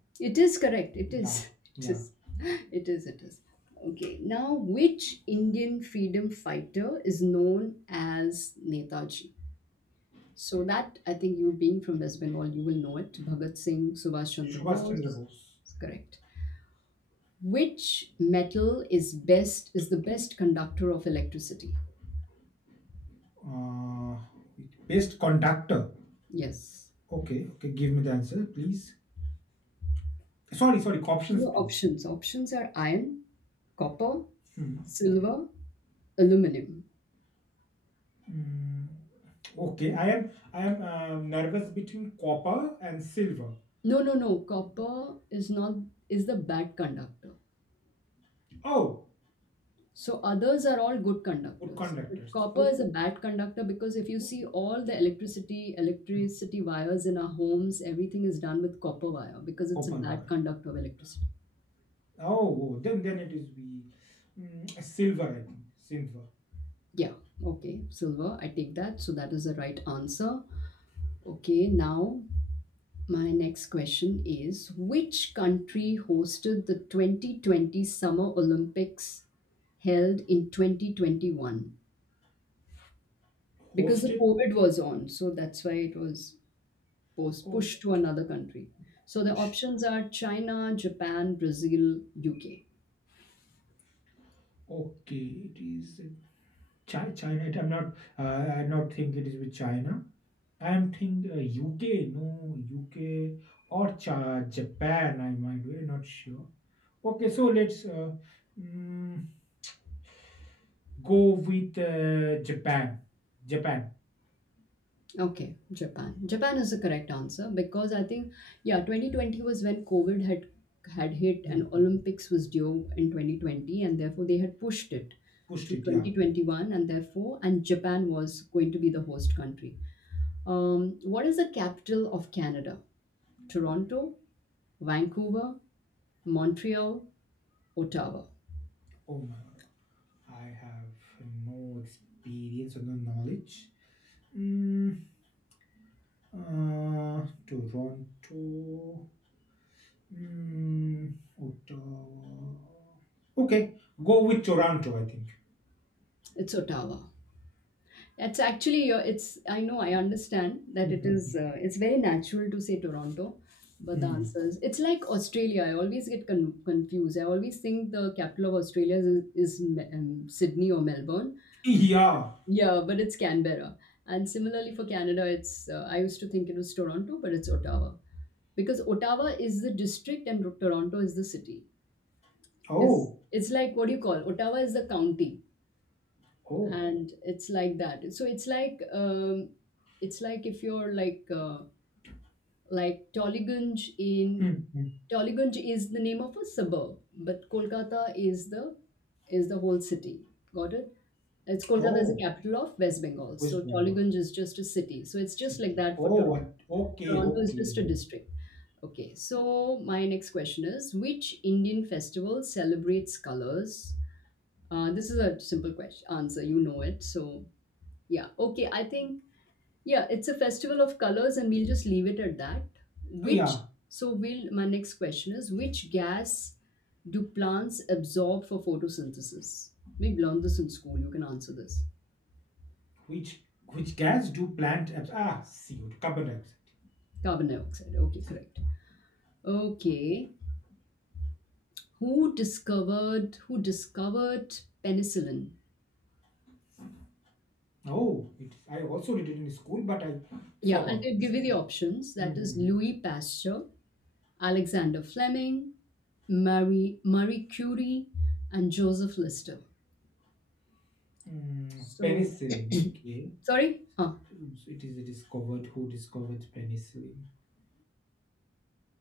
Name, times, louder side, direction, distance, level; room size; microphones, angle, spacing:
voice 1, 0.2-1.5 1.8-2.0 2.4-3.3 3.8-9.3 10.4-15.0 15.8-16.0 17.4-21.7 26.3-26.7 31.3-33.2 33.8-34.2 34.9-35.5 36.2-36.8 43.8-45.8 46.1-47.3 50.0-51.8 52.1-61.2 66.9-70.4 71.3-72.3 73.1-79.2 79.8-81.7 83.7-86.3 87.2-88.6 89.1-92.6 115.1-120.4 120.8-125.0 125.9-129.7 130.5-132.8 133.5-134.1 134.8-135.6 136.3-137.0 137.8-138.2 156.4-157.1 157.9-163.3 163.8-171.3 172.0-172.2 172.5-173.7 174.1-177.9 178.6-181.6 182.8-182.9 183.3-185.4 186.7-189.5 190.0-191.6 192.7-194.4 195.1-198.7 199.3-200.2 200.5-200.9 201.5-206.4 207.1-208.2 209.0-213.9 214.7-217.5 218.1-219.2 219.9-222.6 223.1-223.5 223.9-226.5 227.0-229.7 230.0-231.8 237.2-238.6 239.4-240.3 242.0-245.5 250.6-253.6 254.4-255.7 256.3-258.1 258.5-259.6 261.8-262.9 263.5-264.1, left 2 dB, 55° left, 0.5 m, -29 dB
voice 2, 14.6-15.3 23.4-24.2 24.6-26.0 27.1-28.9 30.5-31.7 34.6-34.9 38.3-39.0 39.5-43.5 44.6-44.7 48.6-49.0 51.6-52.3 52.5-52.7 56.1-56.2 59.7-60.3 62.2-63.8 64.4-65.6 65.9-66.2 83.8-83.9 87.5-87.6 89.4-89.5 94.7-96.1 96.9-100.0 100.6-103.3 103.7-106.4 107.0-108.2 108.6-109.2 111.0-112.9 113.4-113.9 121.4-121.6 125.5-126.0 139.1-139.4 140.3-140.9 141.2-141.8 142.2-143.6 144.3-145.0 146.3-149.0 150.1-152.9 153.4-153.7 154.0-155.2 160.8-161.1 163.9-164.3 171.6-172.4 182.7-183.1 186.4-186.8 192.0-192.1 194.4-194.9 201.8-202.1 203.4-203.9 206.0-207.7 223.2-223.6 233.1-233.3 233.7-236.4 238.3-238.4 246.8-247.0 247.8-250.4 250.7-251.0 252.2-252.7 261.3-262.8 263.0-263.3 264.3-267.2, equal, 40° left, 1.1 m, -30 dB
3.3 x 2.4 x 2.7 m
head